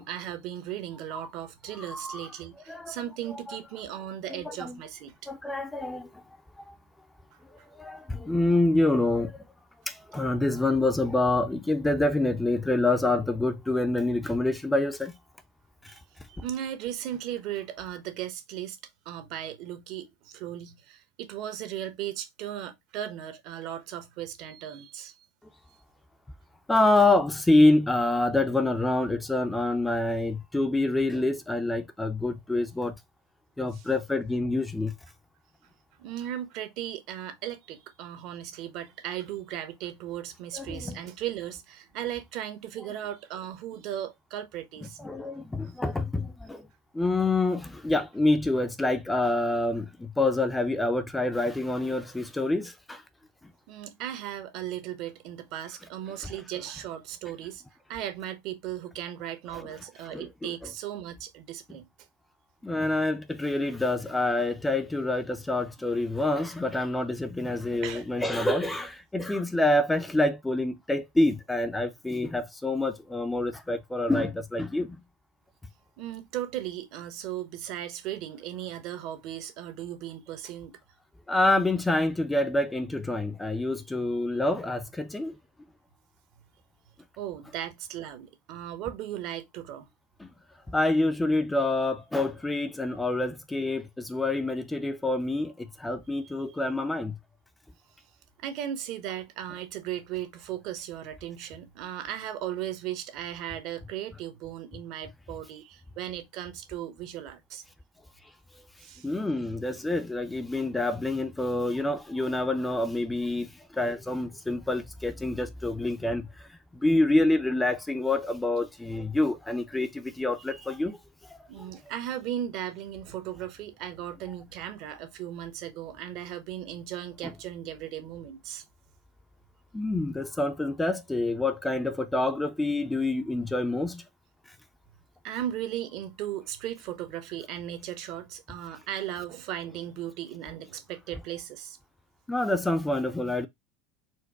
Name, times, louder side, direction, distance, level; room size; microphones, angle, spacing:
voice 1, 0.0-5.1 15.9-16.0 16.3-18.8 19.0-25.2 33.7-33.8 36.0-45.0 53.7-57.6 57.9-61.9 67.8-68.0 76.0-80.8 87.2-89.9 96.2-96.3 98.4-107.6 108.8-109.1 120.5-120.7 121.5-128.6 135.2-141.8, right 11 dB, 55° right, 1.0 m, -37 dB
voice 2, 1.8-2.2 2.7-3.0 4.3-4.8 5.3-6.2 6.6-6.8 7.7-9.4 9.9-15.2 15.8-15.9 26.7-33.0 33.6-34.9 40.5-41.0 45.0-46.7 46.9-53.0 56.2-56.3 59.6-59.7 60.1-60.5 62.6-75.0 81.3-85.4 90.2-90.3 90.7-97.2 109.0-116.5 116.7-121.0 129.7-134.0 142.3-143.5, left 2 dB, 10° left, 0.6 m, -27 dB
4.5 x 2.1 x 4.6 m
supercardioid pair, 125°, 0 cm